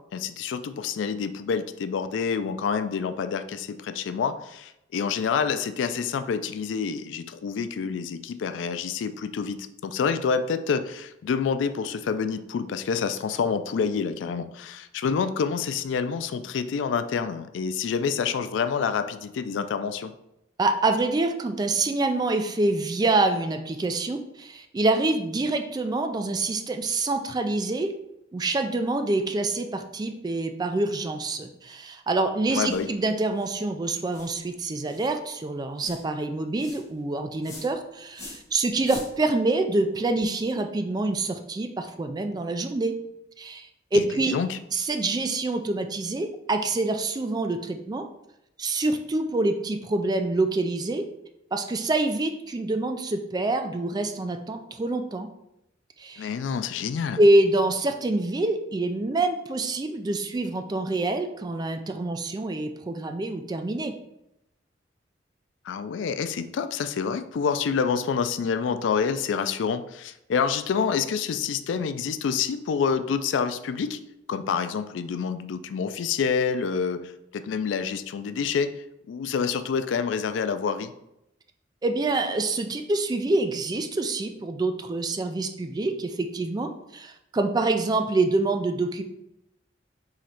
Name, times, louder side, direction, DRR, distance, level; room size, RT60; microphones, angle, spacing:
voice 1, 0.1-20.1 32.5-32.9 43.9-44.0 44.3-44.6 56.2-57.2 65.7-74.0 74.3-77.0 77.3-78.7 79.1-80.9, left 6 dB, 90° left, 10 dB, 0.3 m, -27 dB
voice 2, 20.6-27.9 28.3-42.9 43.4-44.4 44.7-48.1 48.6-51.1 51.5-55.3 56.0-56.3 57.2-64.0 81.8-89.0, right 2 dB, 20° right, 7 dB, 0.3 m, -26 dB
sound 1, 32.6-32.9 33.3-33.6 34.1-34.3 34.8-35.1 35.8-36.0 36.6-36.8 37.4-37.7 38.1-38.4 38.8-39.1, left 2 dB, 15° left, 1.1 m, -43 dB
3.8 x 3.1 x 4.3 m, 0.85 s
head